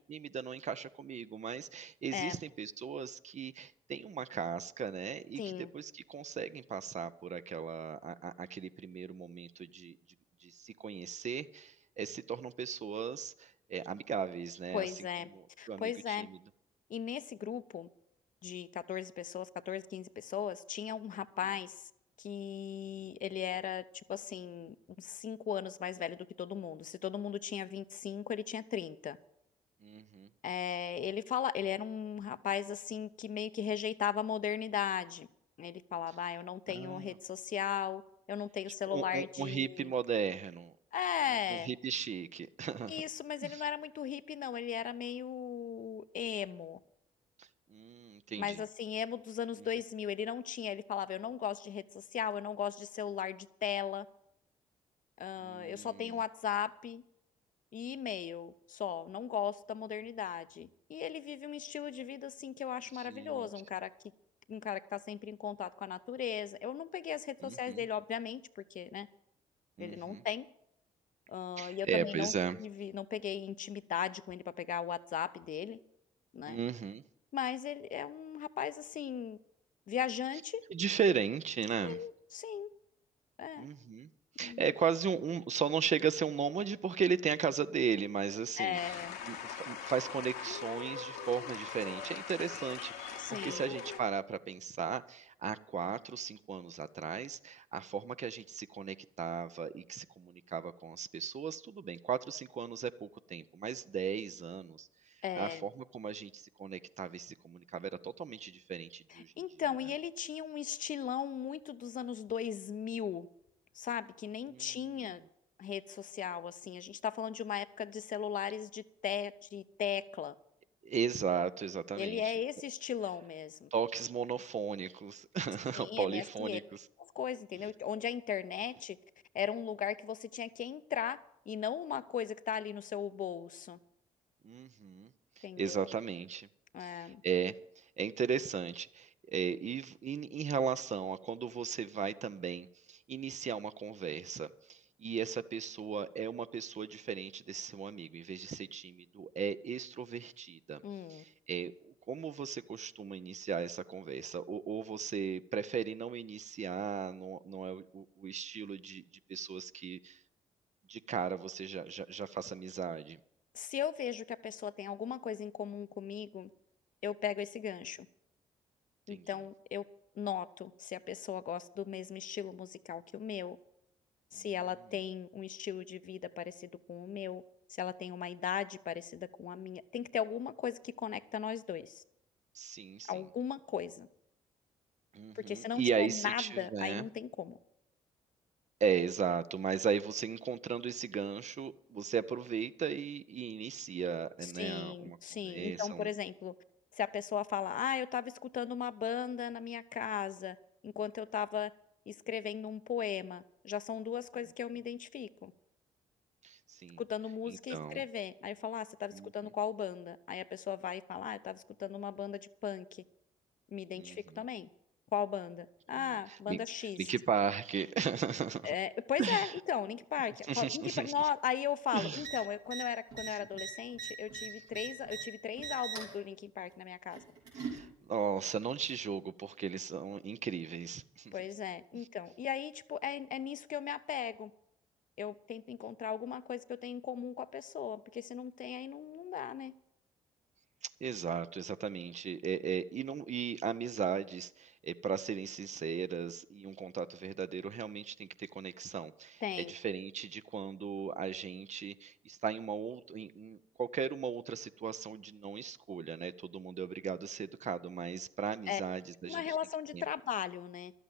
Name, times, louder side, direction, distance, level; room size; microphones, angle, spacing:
voice 1, 0.1-10.0 10.4-14.9 15.3-16.4 29.8-30.3 36.7-37.1 38.9-40.7 41.5-43.0 43.4-43.6 47.4-48.6 55.4-55.9 63.0-63.4 67.4-67.8 69.8-70.2 71.6-72.6 76.5-77.0 80.7-82.0 83.6-84.1 84.4-89.0 89.2-104.9 105.3-109.3 114.5-114.7 120.8-122.3 123.7-126.8 134.4-135.1 135.4-136.5 136.8-150.8 151.1-159.0 159.3-160.2 160.9-163.2 169.1-169.3 174.3-174.5 182.5-183.1 185.1-187.0 188.8-195.2 195.4-196.1 206.4-207.0 207.5-208.0 209.1-209.3 214.0-214.4 216.0-216.6 217.0-218.7 219.2-219.5 220.5-221.1 221.9-222.3 227.5-231.3 240.8-259.6 259.9-260.0, right 7 dB, 45° right, 0.7 m, -37 dB
voice 2, 5.4-5.7 14.7-15.3 15.6-16.3 16.9-17.9 18.4-21.9 22.2-23.8 24.1-29.2 30.4-35.3 35.6-38.0 38.3-39.9 40.9-41.7 42.9-46.8 48.4-54.1 55.2-57.0 57.7-63.9 64.5-69.1 69.8-70.5 71.3-72.3 72.6-75.8 76.3-76.6 77.3-79.4 79.9-80.6 81.8-82.7 83.4-83.7 84.4-84.6 88.6-89.2 93.2-93.7 105.2-105.7 109.1-113.3 113.7-115.2 115.6-120.3 122.0-123.7 125.7-126.6 127.0-129.0 129.3-131.2 131.5-133.8 135.4-135.9 136.7-137.2 150.8-151.2 163.5-166.5 167.0-168.1 169.1-169.8 170.2-173.6 174.3-177.4 177.8-182.0 183.1-184.1 185.3-187.6 194.4-196.5 196.9-200.6 200.8-201.7 202.1-205.5 207.0-213.0 213.7-214.7 215.1-217.1 218.6-227.2 231.3-234.5 235.2-239.7 249.4-249.7 258.7-258.8 259.3-260.9, left 9 dB, 55° left, 0.7 m, -37 dB
sound 1, 88.8-94.0, left 8 dB, 75° left, 1.2 m, -42 dB
sound 2, 222.2-222.4 222.6-222.8 223.1-225.2 225.6-226.1 227.1-227.8 228.8-228.9, right 6 dB, 85° right, 4.4 m, -41 dB
12.0 x 8.1 x 9.0 m
hypercardioid pair, 40°, 16 cm